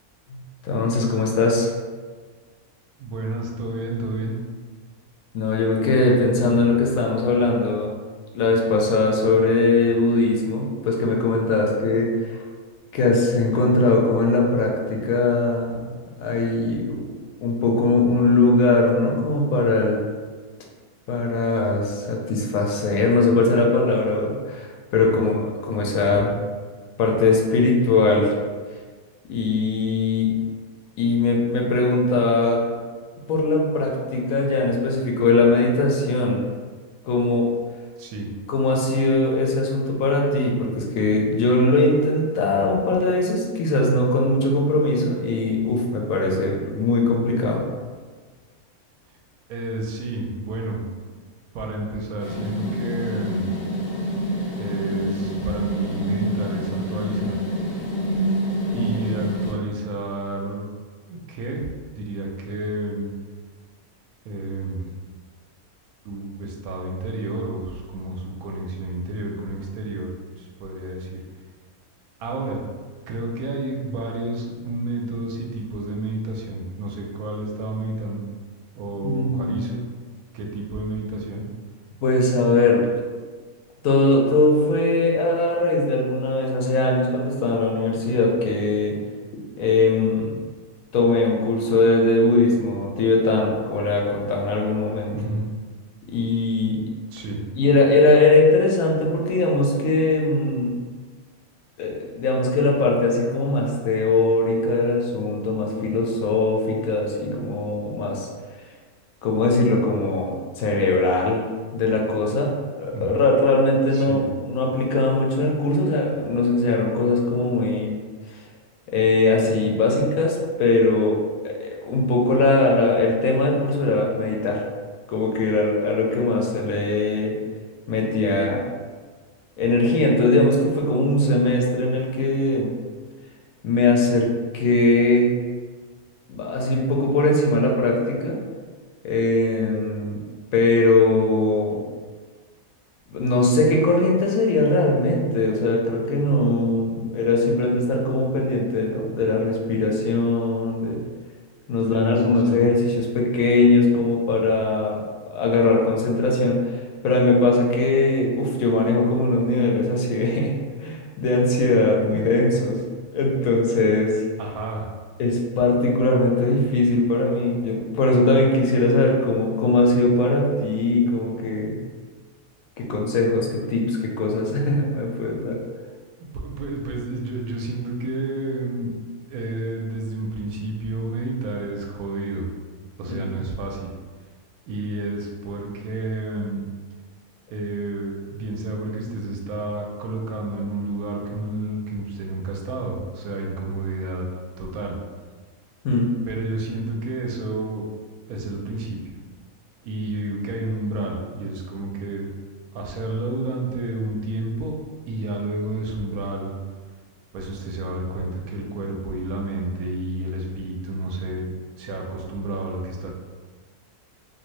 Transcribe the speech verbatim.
Entonces, ¿cómo estás? Buenas, todo bien, todo bien. No, yo me quedé pensando en lo que estábamos hablando la vez pasada sobre budismo, pues que me comentabas que, que has encontrado como en la práctica hay un poco un lugar, ¿no? Como para, para satisfacer, no sé cuál será la palabra, pero como, como esa parte espiritual. Y, y me, me preguntaba por la práctica ya en específico de la meditación, ¿cómo, Sí, cómo ha sido ese asunto para ti? Porque es que yo lo he intentado un par de veces, quizás no con mucho compromiso, y uff, me parece muy complicado. Eh, sí, bueno, para empezar, siento que es para mí meditar es actualizar. Y actualizar, ¿qué? Diría que eh, tu estado interior o s- como su conexión interior con el exterior, se podría decir. Ahora, creo que hay varios métodos y tipos de meditación. No sé cuál estaba meditando o cuál hizo, Mm, qué tipo de meditación. Pues a ver, todo, todo fue a raíz de alguna vez hace años cuando estaba en la universidad que em, tomé un curso de, de budismo tibetano, como le había contado en algún momento. Ujú. Y, Sí, y era, era, era interesante porque digamos que, mm, eh, digamos que la parte así como más teórica del asunto, más filosófica, así como más, ¿cómo decirlo? Como cerebral de la cosa, ujú, ra- realmente sí, no, no aplicaba mucho en el curso, o sea, nos enseñaron cosas como muy eh, así básicas, pero eh, un poco la, la- el tema del curso era meditar, como que era a lo que más se le metía energía. Entonces, digamos que fue como un semestre en el que me acerqué así un poco por encima de la práctica, em, pero no sé qué corriente sería realmente, o sea, creo que no, era simplemente estar como pendiente, ¿no? De la respiración, de- nos dan sí, sí, algunos sí. ejercicios pequeños como para agarrar concentración, pero a mí me pasa que, uf, yo manejo como unos niveles así de, de ansiedad muy densos, entonces Ajá, es particularmente difícil para mí. Yo- por eso también quisiera saber cómo, cómo ha sido para ti, como que qué consejos, qué tips, qué cosas me puedes dar. pu- pues, pues yo, yo siento que mm, eh, desde un principio meditar es jodido, o sea, no es fácil. Y es porque mm, eh, bien sea porque usted se está colocando en un lugar que, no- que usted nunca ha estado, o sea, incomodidad total. Mm, Pero yo siento que eso es el principio. Y yo digo que hay un umbral, y es como que hacerlo durante un tiempo y ya luego de ese umbral, pues usted se va a dar cuenta que el cuerpo y la mente y el espíritu, no sé, se ha acostumbrado a lo que está.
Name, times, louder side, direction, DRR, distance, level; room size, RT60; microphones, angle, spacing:
voice 1, 0.3-1.7 5.3-7.9 8.3-12.5 12.9-15.9 16.2-17.0 17.4-20.0 21.1-26.3 27.0-28.3 29.3-30.4 31.0-32.6 33.3-36.4 37.0-37.5 38.5-47.6 58.8-58.9 79.0-79.6 82.0-82.9 83.8-89.0 89.6-90.3 90.9-95.1 96.1-96.8 97.6-100.8 101.8-108.3 109.2-111.4 111.7-118.0 118.3-118.4 118.9-124.6 125.1-127.4 127.9-128.7 129.6-132.7 133.6-135.4 136.3-138.4 139.0-140.2 140.5-141.8 143.1-151.0 151.7-155.0 155.3-156.8 157.0-160.5 160.8-162.8 163.1-164.2 165.2-171.8 172.8-175.6 183.1-183.4 195.8-196.1, left 2 dB, 75° left, 0 dB, 1.0 m, -20 dB
voice 2, 3.0-4.4 25.0-25.2 26.2-26.3 38.0-38.3 49.5-51.2 51.5-53.5 54.6-57.4 58.7-60.7 61.1-61.7 61.9-63.1 64.2-64.8 66.0-71.2 72.2-72.6 73.1-78.2 78.7-79.8 80.3-81.4 95.1-95.4 97.1-97.4 112.9-113.2 113.9-114.2 151.9-152.6 164.4-164.9 176.2-178.9 179.3-182.5 183.0-183.9 184.7-186.6 187.5-194.3 194.6-195.0 196.3-197.9 198.3-199.1 199.8-202.3 202.7-204.8 205.1-206.5 207.3-211.5 211.8-213.1, right 2 dB, 80° right, 0 dB, 1.0 m, -30 dB
sound 1, 52.2-59.5, equal, 60° left, 0.6 m, -26 dB
2.6 x 2.6 x 3.1 m, 1.5 s
omnidirectional pair, 1.5 m